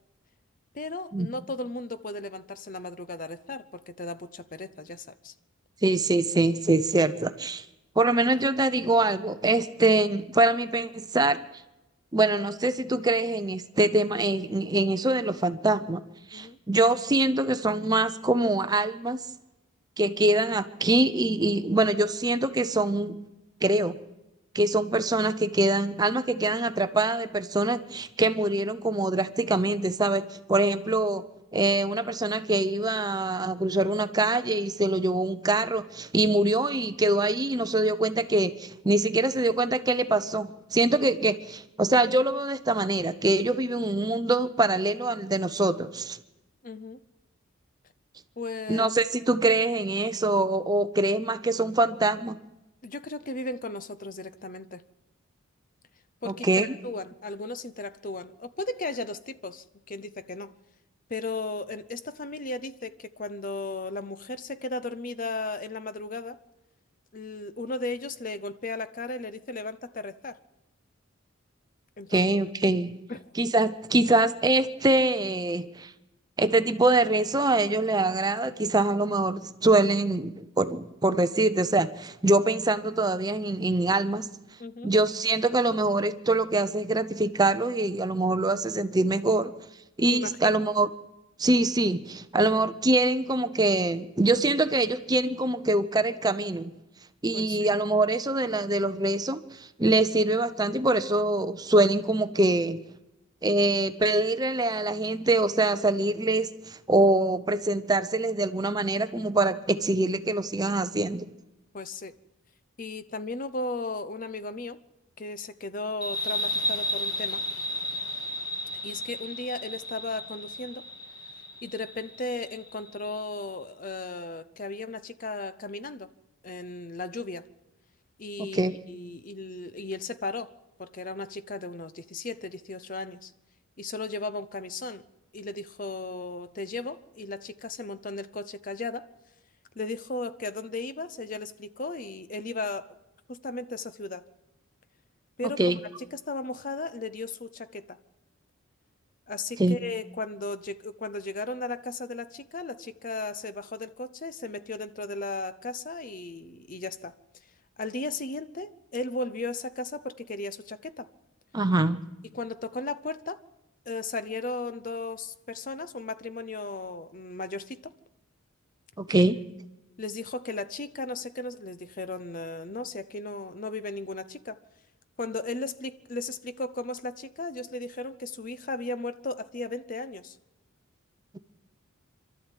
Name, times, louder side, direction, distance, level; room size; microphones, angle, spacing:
voice 1, 0.7-5.3 16.3-16.6 46.6-47.0 48.4-48.9 52.8-54.8 56.2-60.5 61.1-66.4 67.1-70.4 72.0-72.2 73.1-73.2 84.6-84.9 90.1-90.6 97.3-97.6 111.7-112.1 112.8-114.8 115.2-117.4 118.8-120.9 121.6-126.1 126.4-127.5 128.2-130.5 130.8-133.3 133.8-135.0 135.3-139.1 139.8-143.0 143.3-144.2 145.4-145.8 146.1-148.0 149.3-157.1 157.8-161.1 162.3-163.4 163.9-167.9 169.2-169.3 170.0-174.6 175.2-180.4, left 2 dB, 40° left, 0.7 m, -35 dB
voice 2, 5.8-7.6 8.0-11.4 12.1-16.0 16.3-19.2 20.0-23.2 23.6-23.9 24.5-31.2 31.5-46.2 48.7-52.4 56.3-56.7 72.1-73.0 73.3-75.9 76.4-84.3 84.8-89.5 90.0-90.9 91.4-96.7 97.2-102.8 103.4-111.3 128.5-128.7 145.6-145.8 149.6-149.8 161.5-162.0 169.0-169.4, right 2 dB, 20° right, 0.7 m, -24 dB
sound 1, 116.0-123.2, equal, 20° left, 1.7 m, -33 dB
26.5 x 13.0 x 9.1 m
head